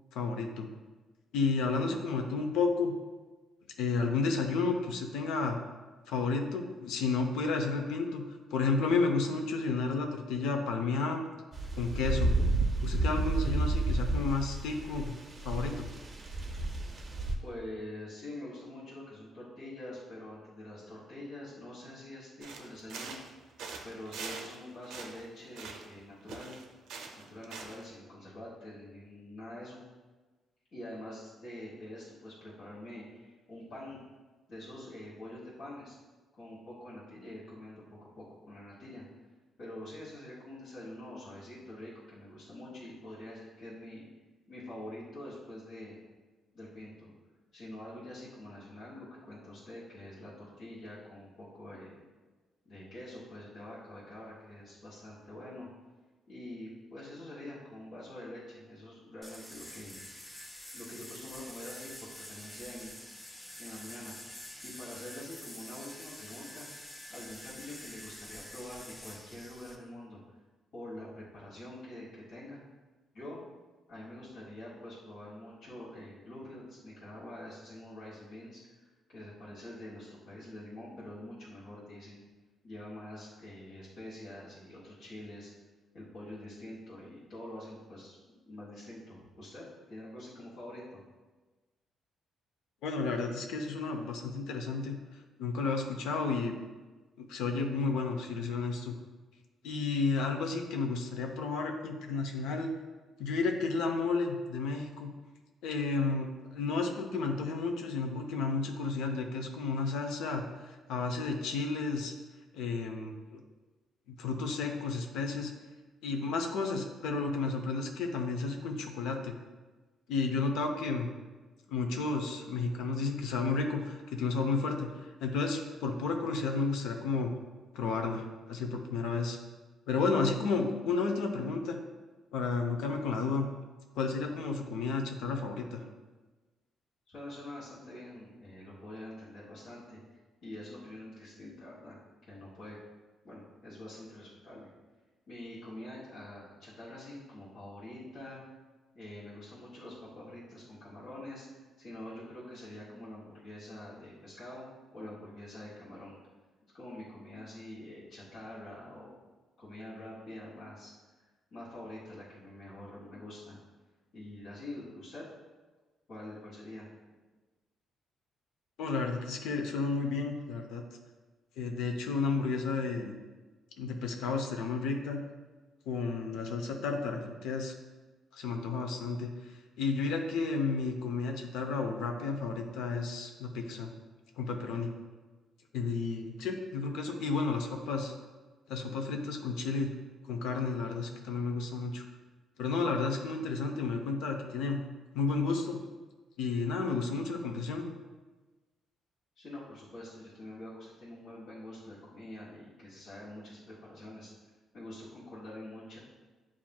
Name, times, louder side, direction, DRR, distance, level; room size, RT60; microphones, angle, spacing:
voice 1, 0.1-0.7 1.3-2.9 3.8-5.6 6.1-8.2 8.5-11.2 11.7-12.3 12.8-15.1 15.4-15.9 92.8-95.0 95.4-96.6 97.2-99.0 99.6-102.7 103.2-105.1 105.6-112.1 112.5-113.4 114.1-115.5 116.0-119.4 120.1-121.1 121.7-127.3 127.7-129.4 129.9-131.8 132.3-133.5 133.9-135.8 168.8-170.8 171.6-173.2 173.8-175.2 175.9-177.7 178.3-183.9 184.4-184.9 185.7-188.1 188.7-189.9 190.3-192.0 192.6-194.8 195.1-195.8 196.4-197.9, left 4 dB, 90° left, 3 dB, 0.4 m, -32 dB
sound 1, 11.5-17.3, right 2 dB, 35° right, 0.5 m, -31 dB
voice 2, 17.4-23.2 23.8-26.6 27.1-29.8 30.7-34.0 34.5-36.0 36.3-37.8 38.1-39.0 39.6-44.1 44.5-46.0 46.5-47.1 47.5-51.9 52.6-55.7 56.3-60.0 60.7-62.9 63.6-64.1 64.6-66.7 67.1-70.2 70.7-72.6 73.1-73.4 73.9-78.7 79.1-82.2 82.6-85.5 85.9-88.2 88.5-91.0 137.1-140.0 140.4-142.0 142.3-142.8 143.2-144.7 145.3-148.4 148.9-156.2 156.7-159.2 159.6-160.9 161.2-163.6 164.1-165.2 166.1-166.9 199.4-204.3 204.7-206.0, left 1 dB, 65° left, -9 dB, 1.2 m, -46 dB
sound 2, 22.4-23.3 23.6-24.6 24.8-26.0 26.3-27.9, right 4 dB, 85° right, 0.5 m, -43 dB
hand grinder, 59.2-69.8, left 1 dB, 15° left, 0.6 m, -47 dB
7.1 x 2.4 x 2.3 m, 1.3 s
cardioid pair, 90°, 0 cm